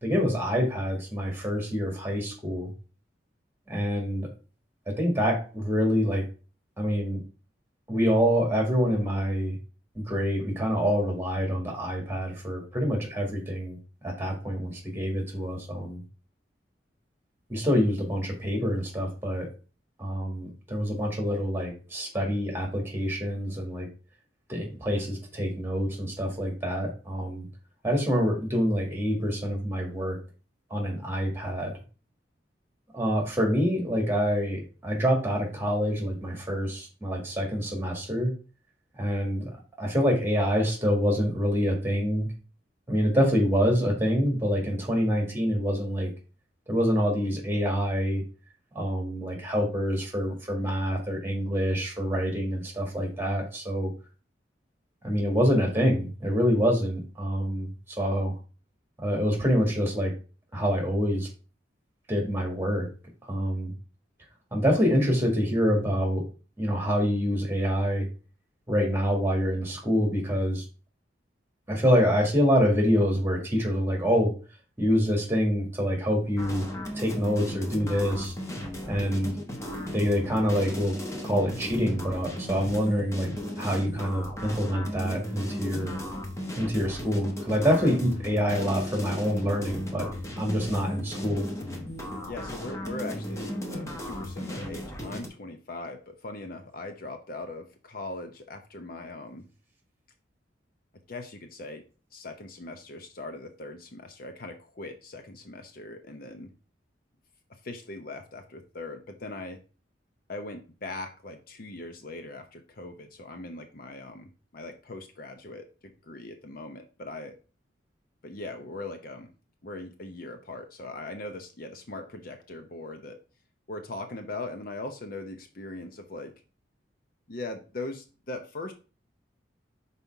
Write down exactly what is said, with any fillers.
I think it was iPads my first year of high school, and I think that really like I mean, we all everyone in my grade, we kind of all relied on the iPad for pretty much everything at that point once they gave it to us. Um, we still used a bunch of paper and stuff, but um, there was a bunch of little like study applications and like the places to take notes and stuff like that. Um, I just remember doing like eighty percent of my work on an iPad. Uh, for me, like I I dropped out of college like my first my like second semester, and I feel like A I still wasn't really a thing. I mean, it definitely was a thing, but like in twenty nineteen, it wasn't like there wasn't all these A I um, like helpers for for math or English for writing and stuff like that. So I mean, it wasn't a thing. It really wasn't. Um, so uh, it was pretty much just like how I always did my work. Um, I'm definitely interested to hear about, you know, how you use A I right now while you're in school, because I feel like I see a lot of videos where teachers are like, oh, use this thing to like help you take notes or do this. And they, they kind of like will call it cheating, but uh, so I'm wondering like how you kind of implement that into your into your school. Because I definitely use A I a lot for my own learning, but I'm just not in school. Yeah, so we're, we're actually uh, super similar age. I'm twenty-five, but funny enough, I dropped out of college after my, um, I guess you could say, second semester, start of the third semester. I kind of quit second semester and then officially left after third. But then I, I went back like two years later after COVID. So I'm in like my um my like postgraduate degree at the moment. But I, but yeah, we're like um we're a, a year apart. So I, I know this yeah the smart projector board that we're talking about, and then I also know the experience of like yeah those that first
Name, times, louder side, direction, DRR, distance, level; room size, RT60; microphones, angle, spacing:
voice 1, 0.0-2.7 3.7-4.3 4.9-6.2 6.8-7.2 7.9-9.6 10.0-13.8 14.0-16.0 17.5-19.5 20.0-23.9 24.5-27.5 27.8-30.2 30.7-31.7 32.9-38.3 39.0-39.5 39.8-42.3 42.9-46.1 46.7-48.2 48.7-53.9 55.0-57.7 58.0-58.4 59.0-60.1 60.5-61.3 62.1-62.9 63.3-63.7 64.5-66.2 66.6-68.1 68.7-70.6 71.7-74.3 74.8-76.7 76.9-78.3 78.9-79.3 79.9-80.9 81.2-83.3 83.6-86.0 86.6-90.1 90.4-91.5, equal, 10° right, 0 dB, 1.8 m, -26 dB
sound 1, 76.4-95.3, left 1 dB, 15° left, 0.9 m, -35 dB
voice 2, 92.3-99.5 101.1-101.8 102.1-106.5 107.5-109.6 110.3-115.6 116.0-117.4 118.2-119.3 119.6-123.2 123.7-126.3 127.3-128.7, left 2 dB, 50° left, 6 dB, 0.7 m, -40 dB
5.5 x 4.2 x 4.6 m, 0.36 s
head